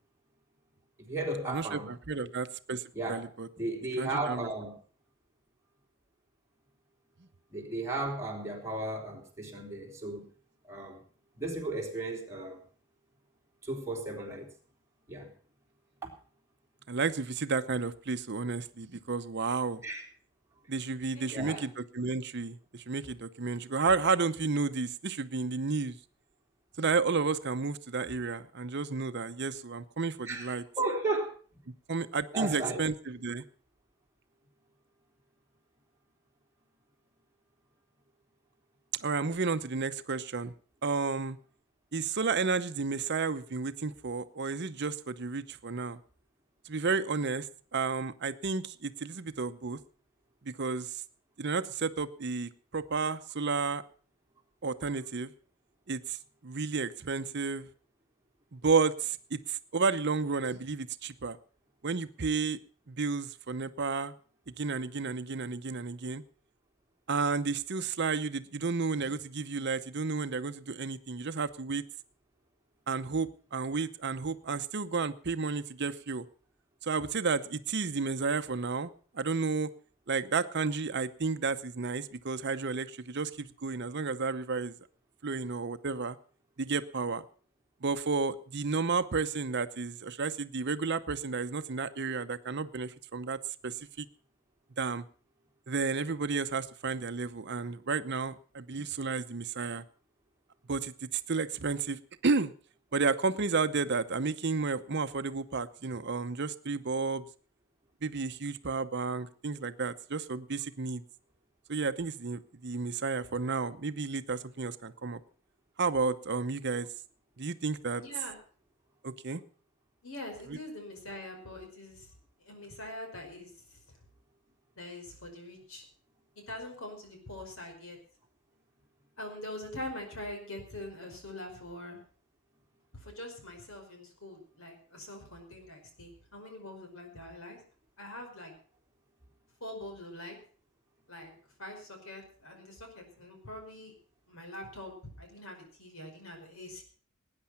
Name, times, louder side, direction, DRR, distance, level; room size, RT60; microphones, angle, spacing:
voice 1, 1.0-1.9 2.9-3.3 3.6-4.8 7.5-10.3 10.7-11.0 11.3-12.6 13.6-14.5 15.1-15.3 16.0-16.1 19.8-20.0 21.3-21.6 30.2-31.3 32.3-32.8, right 2 dB, 15° right, 0 dB, 3.3 m, -34 dB
voice 2, 1.5-2.8 3.1-3.5 4.0-4.5 16.9-19.8 20.7-26.0 26.8-30.6 31.9-33.4 39.0-40.5 40.8-41.4 41.9-46.0 46.6-49.8 50.4-51.0 51.4-53.8 54.6-55.3 55.9-56.2 56.4-57.7 58.5-61.4 61.8-62.6 62.9-64.1 64.6-66.2 67.1-71.8 72.9-76.3 76.8-79.7 80.1-84.7 85.2-86.2 86.6-87.2 87.8-94.1 94.8-95.0 95.7-99.8 100.7-102.5 102.9-107.2 108.0-111.0 111.7-115.2 115.8-116.9 117.4-118.0 119.0-119.4 120.5-120.6, right 4 dB, 55° right, 11 dB, 0.8 m, -32 dB
voice 3, 21.1-21.6 118.0-118.4 120.0-122.1 122.4-124.0 124.8-125.8 126.5-128.0 129.2-132.0 132.9-137.6 138.0-138.5 139.6-140.4 141.1-143.9 144.3-146.8, left 1 dB, 75° left, 4 dB, 5.3 m, -44 dB
19.0 x 9.8 x 5.7 m, 0.43 s
head